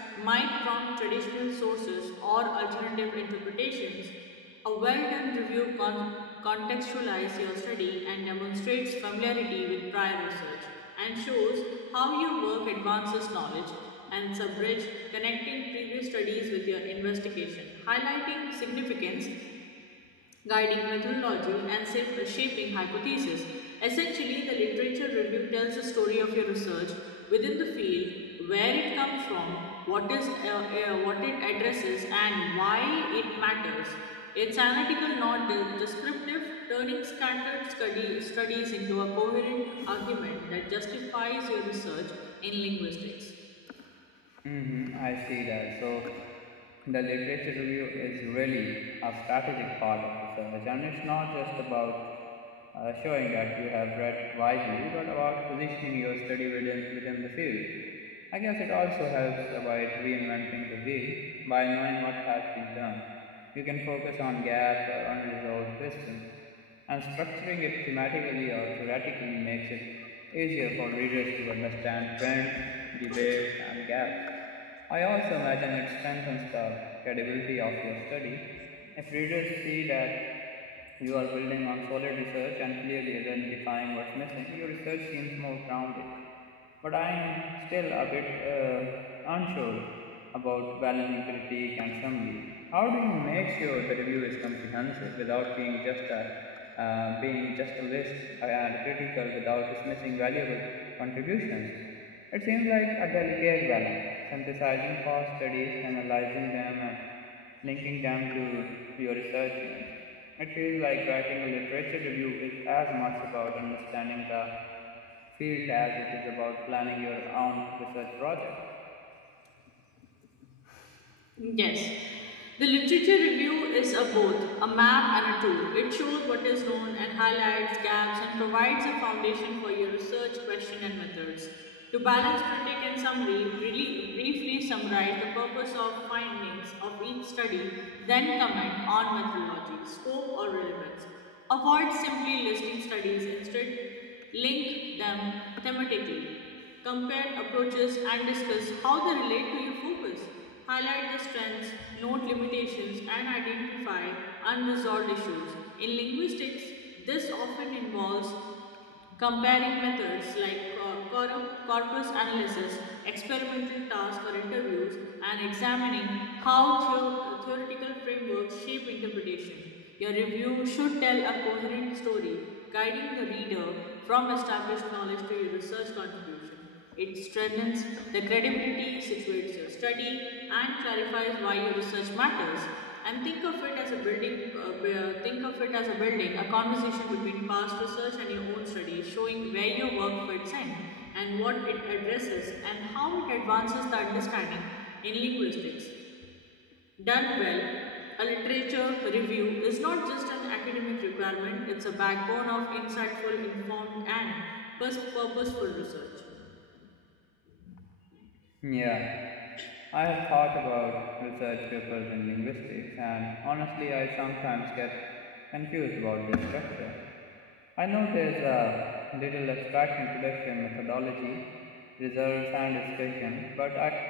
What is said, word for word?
might prompt traditional sources or alternative interpretations. A well done review con- contextualizes your study and demonstrates familiarity with prior research and shows how your work advances knowledge and subbridge connecting previous studies with your investigation, highlighting significance, guiding methodology, and shape- shaping hypothesis. Essentially, the literature review tells the story of your research within the field, where it comes from, what is uh, uh, what it addresses, and why it matters. It's analytical, not de- descriptive, turning scattered study, studies into a coherent argument that justifies your research in linguistics. Mm-hmm, I see that. So the literature review is really a strategic part of research, and it's not just about uh, showing that you have read widely, but about positioning your study within within the field. I guess it also helps avoid reinventing the wheel by knowing what has been done. You can focus on gaps or unresolved questions, and structuring it thematically or theoretically makes it easier for readers to understand trends, debates, and gaps. I also imagine it strengthens the credibility of your study. If readers see that you are building on solid research and clearly identifying what's missing, your research seems more grounded. But I am still a bit uh, unsure about balancing critique and summary. How do you make sure the review is comprehensive without being just a uh, being just a list and critical without dismissing valuable contributions? It seems like a delicate balance, synthesizing past studies, analyzing them, and linking them to your research aims. It feels like writing a literature review is as much about understanding the field as it is about planning your own research project. Yes, the literature review is a both a map and a tool. It shows what is known and highlights gaps and provides a foundation for your research question and methods. To balance critique and summary, really briefly summarize the purpose of findings of each study, then comment on methodology, scope, or relevance. Avoid simply listing studies, instead, link them thematically. Compare approaches and discuss how they relate to your focus. Highlight the strengths, note limitations, and identify unresolved issues. In linguistics, this often involves comparing methods like co- cor- corpus analysis, experimental tasks or interviews, and examining how theo- theoretical frameworks shape interpretation. Your review should tell a coherent story, guiding the reader from established knowledge to your research contribution. It strengthens the credibility, situates your study, and clarifies why your research matters. And think of it as a building. Uh, where- think of it as a building, a conversation between past research and your own study, showing where your work fits in and what it addresses and how it advances the understanding in linguistics. Done well, a literature review is not just an academic requirement; it's a backbone of insightful, informed, and pers- purposeful research. Yeah, I have thought about research papers in linguistics, and honestly, I sometimes get confused about their structure. I know there's a little abstract introduction, methodology, results, and discussion, but I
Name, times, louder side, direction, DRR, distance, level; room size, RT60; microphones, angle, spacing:
voice 1, 0.2-4.0 4.6-6.1 6.4-10.6 11.0-11.6 11.9-13.7 14.1-19.3 20.4-23.4 23.8-26.9 27.3-28.1 28.4-29.6 29.9-33.9 34.3-42.1 42.4-43.3 72.2-72.3 73.1-73.2 73.9-74.2 121.4-137.7 138.0-141.0 141.5-143.7 144.3-144.7 144.9-145.3 145.6-146.3 146.8-150.3 150.7-156.6 157.0-158.3 159.2-162.8 163.0-169.7 170.0-172.4 172.7-173.7 174.1-176.7 177.0-177.8 178.1-180.2 180.5-182.7 183.0-190.8 191.1-194.7 195.0-195.9 197.0-197.7 198.2-204.4 204.8-206.1 209.6-209.7, left 5 dB, 45° left, 3 dB, 4.8 m, -30 dB
voice 2, 44.3-46.1 46.8-52.0 52.7-57.7 58.3-61.2 61.4-63.0 63.6-66.2 66.9-72.6 72.9-74.1 74.9-76.8 77.0-78.4 79.0-80.2 81.0-86.0 86.8-88.9 89.2-89.8 90.3-92.4 92.7-100.6 101.0-101.7 102.3-104.0 104.3-107.0 107.6-109.9 110.4-114.6 115.3-118.5 120.7-120.9 178.0-178.1 206.4-206.5 207.7-207.8 208.6-209.1 209.9-215.0 215.5-216.9 217.8-218.9 219.1-221.4 222.0-223.9, left 7 dB, 85° left, 3 dB, 2.1 m, -31 dB
26.0 x 25.5 x 8.7 m, 2.6 s
hypercardioid pair, 65°, 37 cm